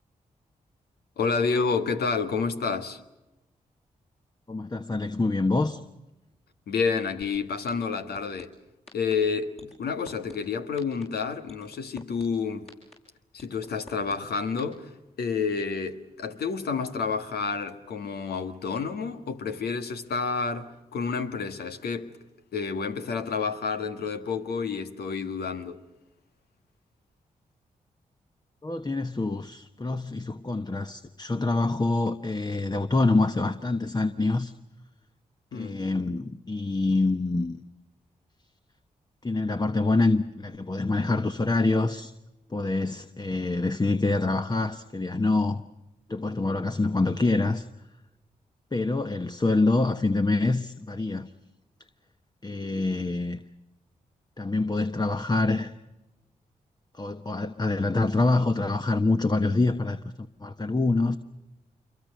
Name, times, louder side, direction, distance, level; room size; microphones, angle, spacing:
voice 1, 1.2-3.0 6.7-8.5 8.9-12.7 13.3-14.9 15.2-22.1 22.5-25.8 35.5-35.8, left 5 dB, 80° left, 1.7 m, -29 dB
voice 2, 4.5-5.8 28.6-34.5 35.5-37.6 39.2-42.1 42.5-45.6 46.1-47.7 48.7-51.3 52.4-53.4 54.4-55.7 56.9-61.2, left 2 dB, 25° left, 1.2 m, -26 dB
sound 1, 7.2-7.3 7.7-8.4 8.9-9.1 9.6-10.3 10.8-11.0 11.5-12.2 12.7-12.9 13.4-14.1 14.6-14.7, left 2 dB, 40° left, 7.9 m, -46 dB
26.5 x 23.5 x 6.6 m
supercardioid pair, 40°, 16 cm